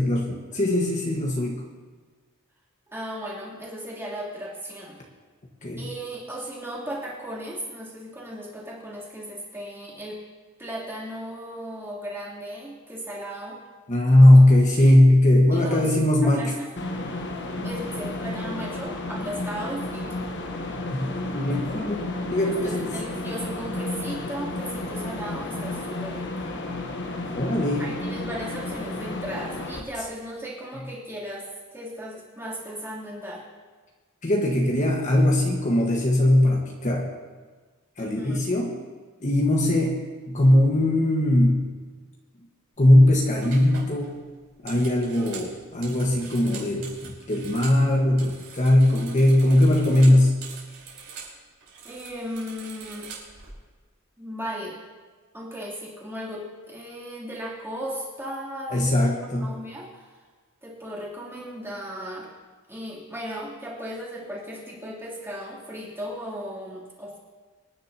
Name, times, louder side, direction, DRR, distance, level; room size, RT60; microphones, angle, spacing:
voice 1, 0.0-1.6 5.6-5.8 13.9-16.6 20.9-22.9 27.3-27.9 34.2-37.1 38.0-38.7 39.2-40.0 40.3-41.7 42.8-44.2 44.6-50.3 58.7-59.5, left 1 dB, 35° left, -1 dB, 1.5 m, -20 dB
voice 2, 2.9-5.0 5.8-10.2 10.6-13.6 15.5-15.9 16.2-16.5 17.6-20.3 22.4-26.4 27.8-33.4 38.0-38.4 45.2-45.4 51.8-53.1 54.2-54.8 55.3-59.1 59.4-60.1 60.6-62.3 62.7-67.2, equal, 10° right, -6 dB, 3.2 m, -36 dB
sound 1, 16.8-29.8, left 2 dB, 55° left, 1.3 m, -32 dB
sound 2, 42.8-43.0 43.4-47.8 48.1-51.3 51.6-53.5, right 5 dB, 70° right, 5.0 m, -43 dB
26.0 x 10.5 x 2.9 m, 1.4 s
head